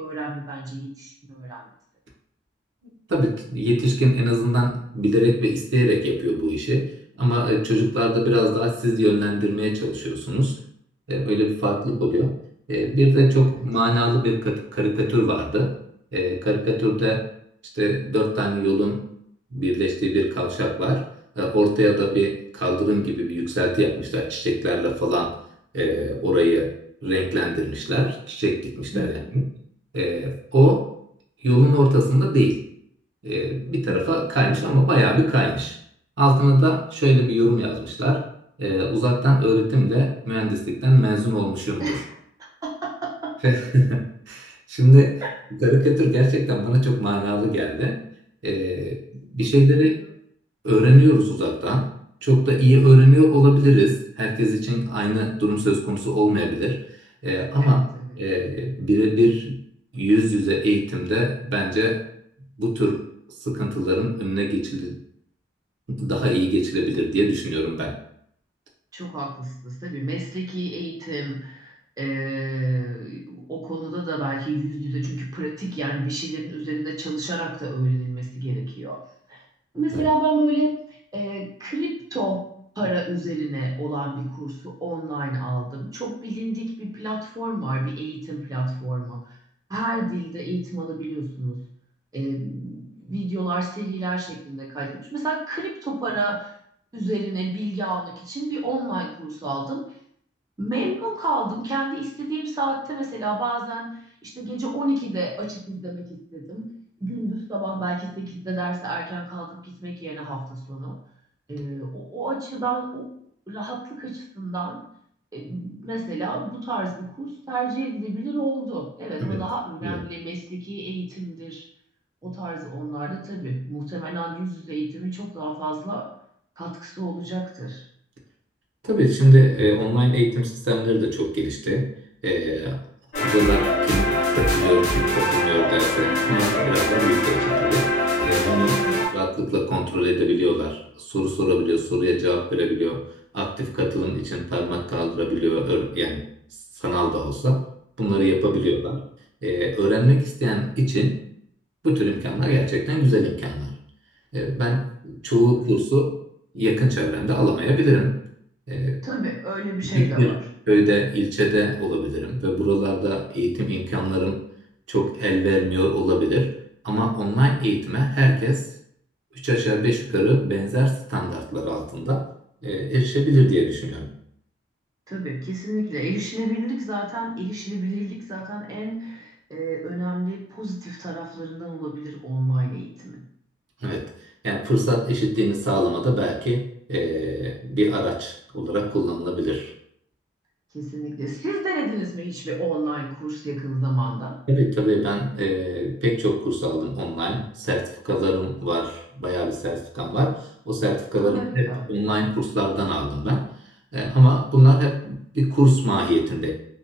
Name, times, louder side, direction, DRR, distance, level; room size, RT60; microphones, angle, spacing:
voice 1, 0.0-1.7 13.4-13.6 28.9-29.3 33.9-34.1 41.8-42.1 42.6-43.3 45.2-45.3 49.4-49.9 57.6-58.2 68.9-79.0 79.3-79.4 79.7-80.8 81.1-82.5 82.8-89.3 89.7-91.7 92.1-96.5 96.9-99.9 100.6-106.7 107.0-111.0 111.5-113.1 113.5-114.8 115.3-121.6 122.2-126.1 126.6-127.8 138.8-139.0 148.5-148.8 155.4-155.6 159.0-160.4 175.1-183.2 190.7-194.4 201.2-201.9, right 2 dB, 20° right, -3 dB, 0.3 m, -29 dB
voice 2, 2.8-6.9 7.2-10.5 11.1-12.3 12.7-15.7 16.1-17.2 17.7-19.0 19.5-21.1 21.4-25.3 25.7-26.7 27.0-29.4 29.9-30.9 31.4-32.6 33.2-35.8 36.2-38.2 38.6-41.9 43.4-45.2 45.5-48.0 48.4-49.9 50.6-51.9 52.2-56.8 57.2-57.8 58.2-59.5 59.9-62.0 62.6-63.0 63.4-64.9 65.9-68.0 79.9-80.0 119.2-119.4 119.8-120.0 128.8-131.9 132.2-132.8 133.2-137.9 138.2-138.9 139.1-143.0 143.3-146.2 146.8-147.6 148.0-149.0 149.4-151.2 151.8-153.7 154.3-156.2 156.5-158.2 158.7-159.0 159.9-160.4 160.7-164.4 164.9-166.5 166.8-168.6 169.4-172.2 172.6-174.1 183.8-184.1 184.4-186.6 186.9-189.7 194.5-200.4 200.7-203.5 203.9-206.5, equal, 75° right, 0 dB, 0.5 m, -21 dB
sound 1, 133.1-139.1, left 1 dB, 40° left, 0.6 m, -22 dB
2.6 x 2.0 x 2.6 m, 0.68 s
head